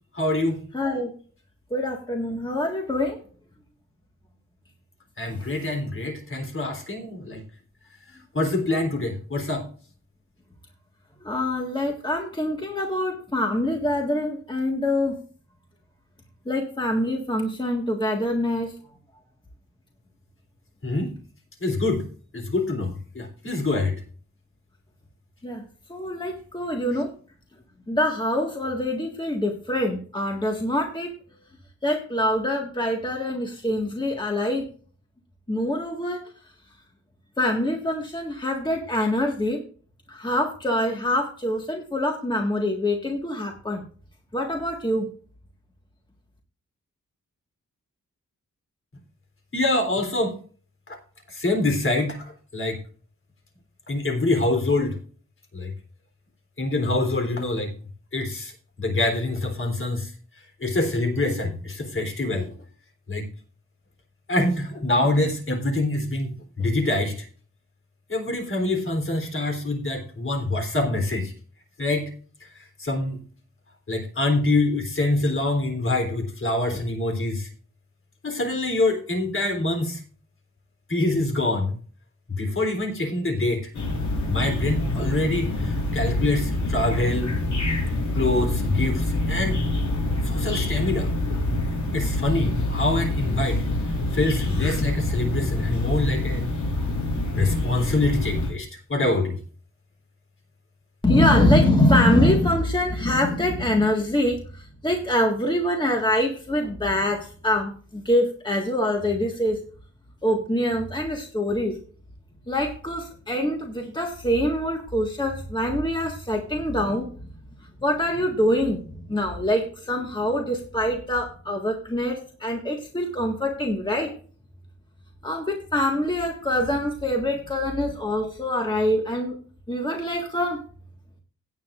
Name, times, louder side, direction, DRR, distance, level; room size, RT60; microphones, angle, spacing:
voice 1, 0.1-0.6 5.2-7.4 8.3-9.6 20.8-21.1 21.6-22.0 22.3-24.0 49.5-50.4 50.9-51.0 51.3-52.3 52.5-52.8 53.9-55.0 55.5-55.7 56.6-57.7 58.1-58.5 58.8-60.1 60.6-62.5 63.1-63.2 64.3-67.2 68.1-71.3 71.8-72.1 72.8-73.2 73.9-77.5 78.2-80.0 80.9-81.8 82.4-83.7 84.3-87.3 88.1-89.6 90.2-91.1 91.9-93.6 94.1-96.4 97.4-99.4, left 2 dB, 40° left, 4 dB, 3.6 m, -25 dB
voice 2, 0.7-1.1 1.7-3.2 11.2-15.1 16.5-18.7 25.4-25.6 25.9-27.1 27.9-31.1 31.8-34.7 35.5-36.2 37.4-39.6 40.1-43.8 44.3-45.1 101.0-109.6 110.2-111.8 112.5-117.1 117.8-118.8 119.1-124.1 125.2-129.4 129.7-130.6, left 1 dB, 15° left, 1 dB, 1.7 m, -24 dB
Park in a city, 83.7-98.5, left 1 dB, 65° left, 4.9 m, -26 dB
17.0 x 8.6 x 2.5 m, 0.42 s
wide cardioid pair, 115°, 31 cm